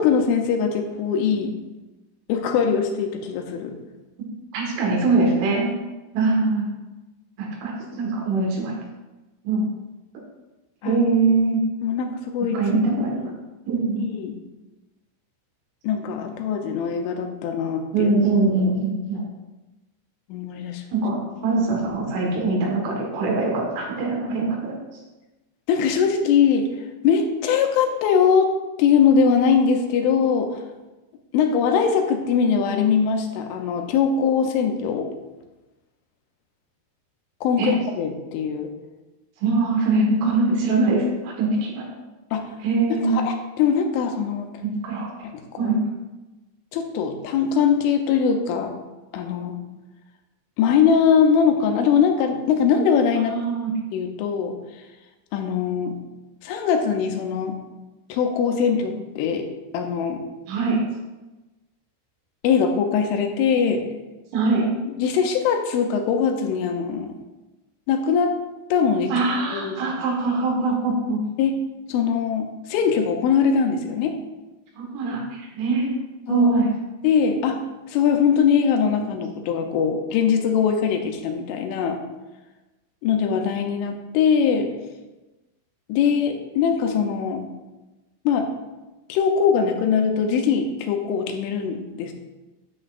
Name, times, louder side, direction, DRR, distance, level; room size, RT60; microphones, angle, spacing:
voice 1, 0.0-1.5 2.3-3.7 8.0-8.1 10.8-10.9 11.8-12.6 14.0-14.3 15.8-18.1 20.3-20.8 25.7-26.7 27.0-28.5 28.8-30.6 31.3-35.1 37.4-38.7 42.3-42.5 42.9-44.5 45.6-45.8 46.7-48.7 49.1-49.6 50.6-53.4 53.9-54.6 55.3-56.0 56.4-57.6 58.1-59.5 59.7-60.2 62.4-63.8 64.9-67.1 67.9-68.3 68.7-69.1 69.5-69.8 71.4-71.6 71.9-74.2 76.3-76.5 77.0-77.6 77.9-82.0 83.0-84.7 85.9-87.4 88.3-88.5 89.1-92.1, left 6 dB, 85° left, 4 dB, 3.2 m, -21 dB
voice 2, 4.5-5.7 6.1-6.7 7.4-8.7 9.4-9.7 10.8-11.6 12.5-13.3 13.7-14.0 17.9-19.2 20.9-24.8 37.6-37.7 39.4-41.9 42.6-43.2 44.6-45.1 45.6-45.8 53.2-53.7 60.5-60.8 64.3-64.7 69.1-71.2 74.8-75.9 76.3-76.7, right 3 dB, 85° right, -1 dB, 4.2 m, -22 dB
9.5 x 8.2 x 2.5 m, 1.1 s
omnidirectional pair, 5.5 m